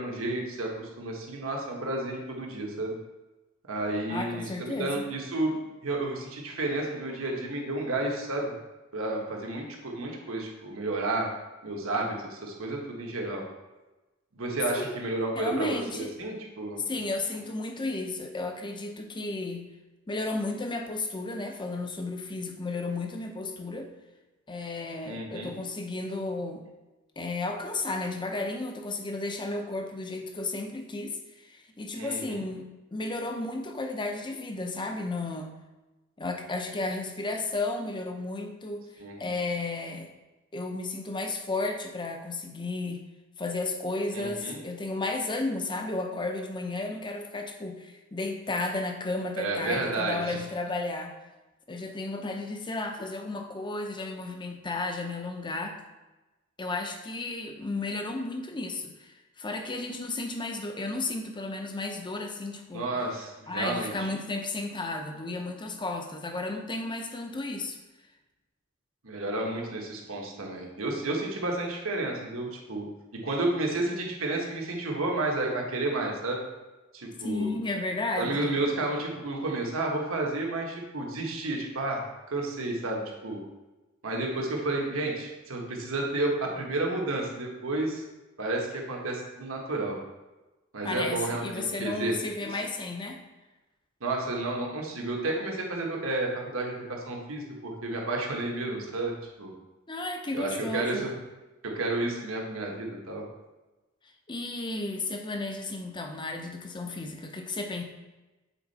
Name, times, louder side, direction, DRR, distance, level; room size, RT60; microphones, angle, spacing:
voice 1, 0.0-2.9 3.7-5.6 5.8-8.5 8.9-11.3 11.6-13.4 14.3-16.8 25.0-25.5 32.0-32.4 39.0-39.2 44.1-44.6 49.4-50.4 62.7-64.1 69.0-72.9 73.2-76.4 76.9-77.5 78.2-82.0 82.3-83.4 84.0-88.0 88.4-90.0 90.7-92.2 94.0-99.5 100.3-101.1 101.6-103.2, right 2 dB, 75° right, 0 dB, 1.3 m, -31 dB
voice 2, 4.1-5.1 14.7-15.0 15.4-16.1 16.9-19.7 20.1-23.9 24.5-26.6 27.2-35.5 36.2-38.9 39.2-40.1 40.5-43.0 43.4-51.1 51.7-55.8 56.6-62.9 63.5-67.8 77.2-78.4 90.8-93.2 99.9-101.1 104.3-107.8, left 2 dB, 25° left, 4 dB, 0.7 m, -33 dB
7.2 x 4.3 x 4.1 m, 1.1 s
head